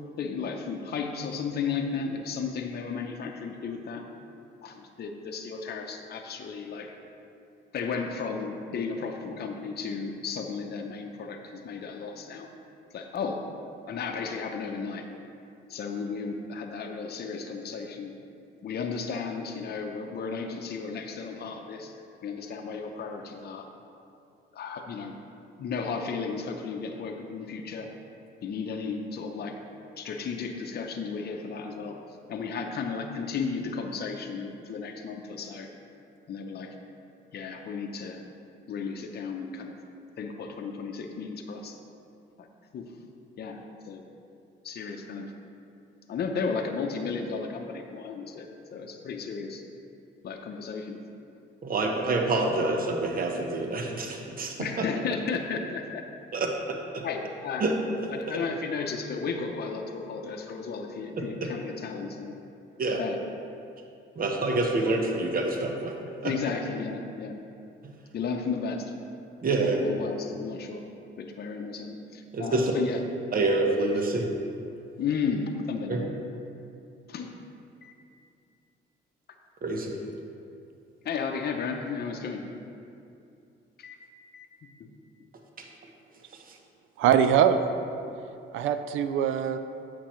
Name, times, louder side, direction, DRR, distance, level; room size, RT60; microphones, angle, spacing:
voice 1, 0.2-4.1 4.6-6.9 7.7-12.5 12.9-13.4 13.9-15.1 15.7-18.1 18.6-21.9 22.2-23.7 24.5-25.1 25.6-27.9 28.4-29.6 30.0-32.0 32.3-35.7 36.3-36.7 37.3-38.2 38.7-39.8 40.2-41.8 42.4-42.5 42.7-42.8 43.4-43.6 43.9-44.0 44.6-45.3 46.1-49.6 50.2-51.0 54.6-55.8 57.0-57.6 58.1-62.3 63.0-63.2 66.2-67.4 68.1-68.9 69.6-70.8 71.2-73.0 75.0-76.1 77.1-77.3 77.8-78.0 81.0-82.4 83.8-84.0 84.3-84.5 84.8-84.9 88.0-88.2, left 5 dB, 55° left, 3 dB, 0.7 m, -34 dB
voice 2, 51.6-54.8 56.3-56.5 56.9-57.0 57.6-57.7 58.3-58.4 61.2-61.5 62.8-63.0 64.2-65.9 66.2-66.3 69.4-69.9 72.3-72.7 73.3-74.3 75.9-76.0 79.6-80.0 85.6-85.7, right 2 dB, 45° right, 2 dB, 1.0 m, -27 dB
voice 3, 87.0-87.7 88.5-89.6, right 9 dB, 90° right, 9 dB, 0.4 m, -22 dB
8.5 x 6.0 x 3.1 m, 2.6 s
cardioid pair, 90°, 20 cm